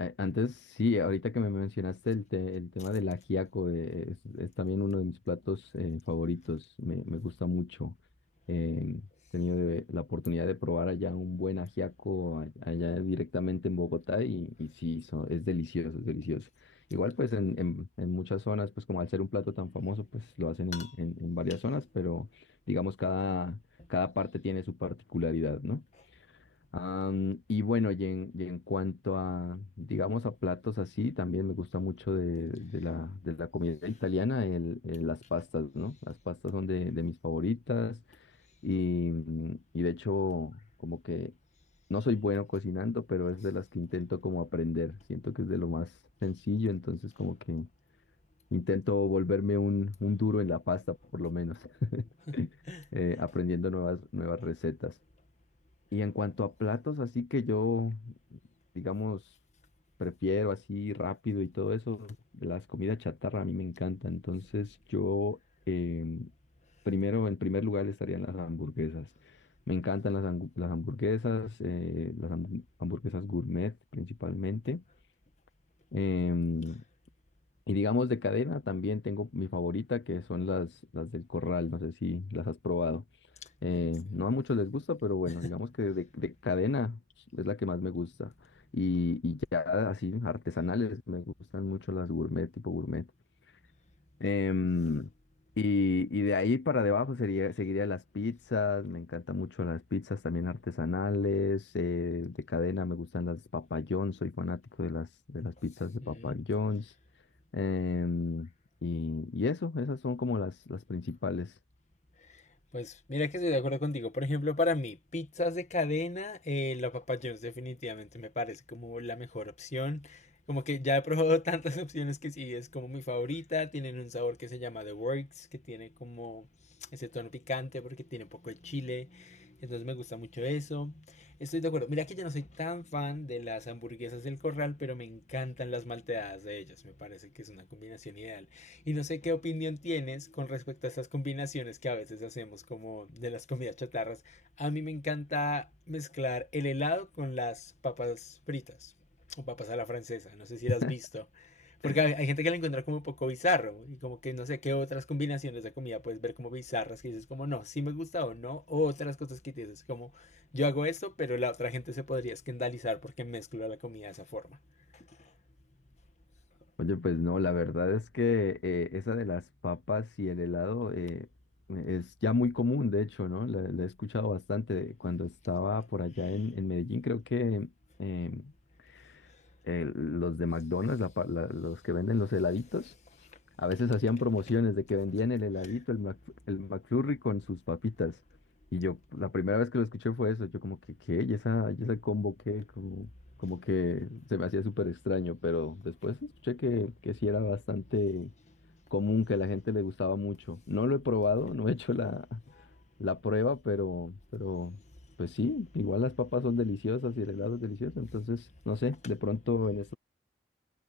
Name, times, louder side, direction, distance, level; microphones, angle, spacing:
voice 1, 0.0-7.9 8.5-9.0 9.3-23.6 23.9-25.8 26.7-38.0 38.6-41.3 41.9-45.9 46.2-47.7 48.5-52.1 52.3-52.5 52.9-55.0 55.9-58.4 58.7-59.2 60.0-65.4 65.7-66.3 66.9-69.4 69.7-74.8 75.9-76.8 77.7-83.0 83.6-87.0 87.3-88.3 88.7-93.1 94.2-95.1 95.6-106.9 107.5-108.5 108.8-111.5 150.8-150.9 151.8-152.0 166.8-171.3 171.7-177.7 178.0-178.5 178.9-179.2 179.6-182.9 183.6-186.2 186.5-188.2 188.7-193.1 193.4-198.3 198.9-202.4 203.0-204.8 205.2-209.9, left 4 dB, 85° left, 0.6 m, -31 dB
voice 2, 106.0-106.4 112.7-120.2 120.5-126.5 126.8-148.9 149.3-164.6 164.9-165.0, left 2 dB, 40° left, 1.6 m, -34 dB
head